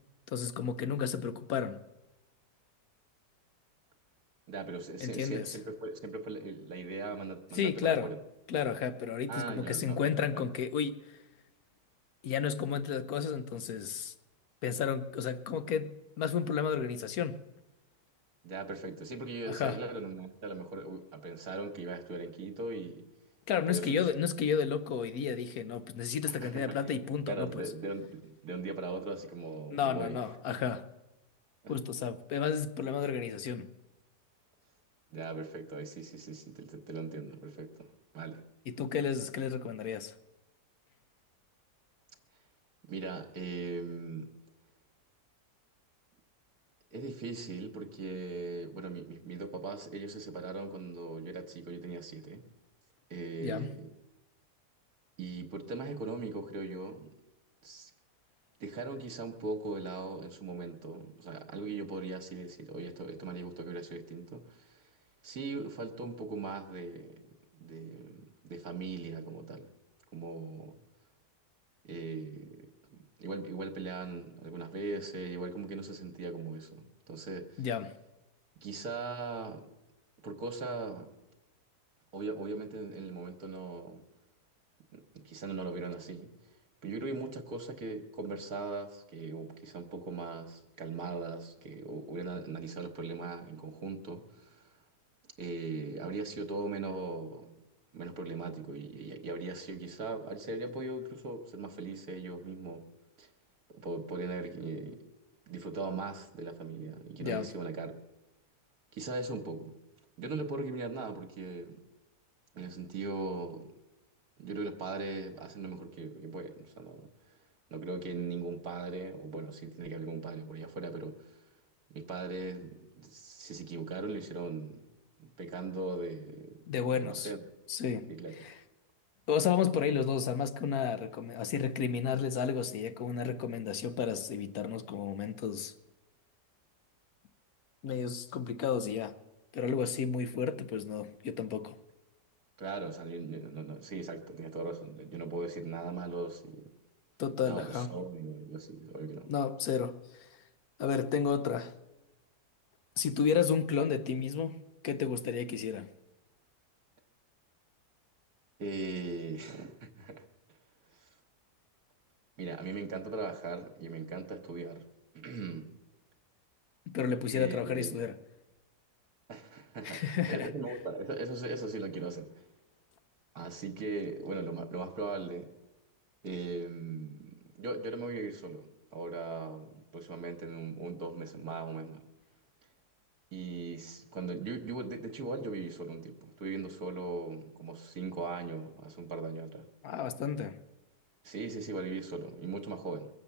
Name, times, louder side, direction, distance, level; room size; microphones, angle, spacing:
voice 1, 0.3-1.8 5.0-5.5 7.5-8.1 8.5-11.1 12.2-14.1 14.6-17.4 19.5-19.8 23.5-27.6 29.7-30.8 31.7-33.7 38.7-40.1 53.4-53.7 77.6-77.9 107.2-107.5 126.7-127.3 127.7-128.1 128.4-128.6 129.3-135.7 137.8-139.2 139.5-141.8 147.2-147.9 149.3-150.3 150.8-151.7 153.0-154.6 154.8-155.9 166.9-168.2 169.8-170.5 189.8-190.6, left 7 dB, 65° left, 1.2 m, -32 dB
voice 2, 4.5-8.2 9.3-10.5 18.4-23.1 23.7-24.1 26.3-26.9 27.3-30.2 31.6-31.7 32.0-32.1 35.1-37.9 38.1-38.4 42.8-44.3 46.9-52.4 53.1-53.9 55.2-57.1 57.6-57.9 58.6-64.9 65.2-67.3 67.6-69.7 70.1-70.7 71.8-77.7 78.6-79.7 80.2-81.1 82.1-84.0 84.9-86.3 86.8-94.7 95.4-97.5 97.9-102.8 103.2-103.3 103.7-105.0 105.5-107.9 108.9-109.7 110.2-111.8 112.5-113.7 114.4-117.1 117.7-121.4 121.9-124.8 125.2-126.6 126.9-127.4 128.1-128.3 142.6-146.7 147.4-149.3 158.6-160.2 160.9-161.1 162.4-164.9 165.1-165.7 167.3-168.0 169.3-172.4 173.3-175.5 176.2-182.0 183.3-189.7 191.2-193.1, right 3 dB, 65° right, 1.5 m, -39 dB
22.0 x 8.0 x 7.0 m
omnidirectional pair, 1.8 m